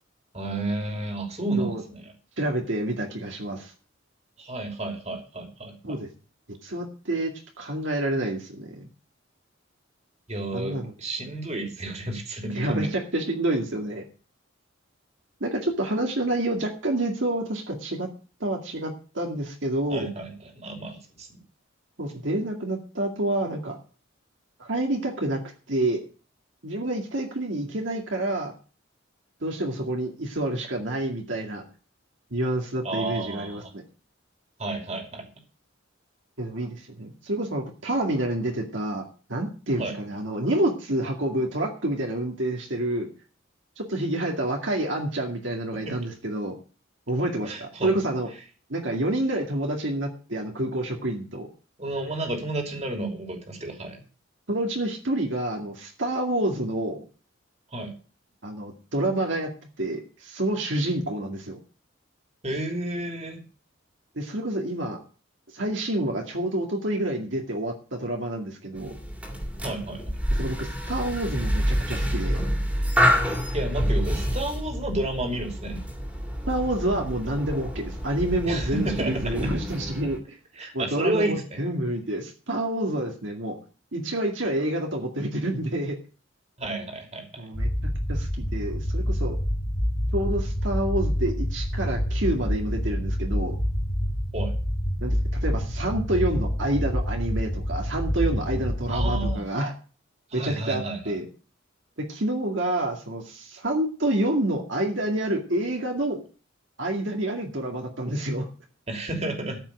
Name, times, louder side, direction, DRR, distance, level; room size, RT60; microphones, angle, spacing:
voice 1, 0.3-2.1 4.4-6.0 10.3-12.9 19.9-21.4 32.8-33.7 34.6-35.3 39.8-39.9 45.8-46.0 47.5-47.9 51.8-54.0 57.7-57.9 62.4-63.4 69.6-70.1 73.5-75.8 78.5-79.4 80.6-81.4 86.6-87.4 94.3-94.6 98.9-99.4 100.3-101.1 108.9-109.6, right 2 dB, 35° right, 3 dB, 2.9 m, -31 dB
voice 2, 1.5-1.8 2.4-3.7 5.8-6.1 6.6-8.9 10.5-10.9 12.5-14.0 15.4-18.1 18.4-20.1 22.0-23.8 24.6-25.4 25.7-26.0 26.6-28.5 29.4-31.6 32.3-33.8 36.4-39.0 39.3-43.1 43.8-46.5 47.1-48.3 48.7-51.5 54.5-57.0 58.4-59.5 59.8-61.6 64.2-65.0 65.5-69.0 70.4-72.4 76.5-80.4 80.7-83.6 83.9-86.0 87.4-87.7 88.1-89.4 90.1-93.6 95.0-99.7 100.3-101.3 102.0-106.2 106.8-108.5, right 1 dB, 65° right, 1 dB, 2.2 m, -28 dB
sound 1, 68.8-80.2, equal, 5° right, 2.6 m, -28 dB
Ambiente Radhzs, 87.5-99.3, equal, 30° left, 3.3 m, -27 dB
13.5 x 5.8 x 8.1 m, 0.38 s
head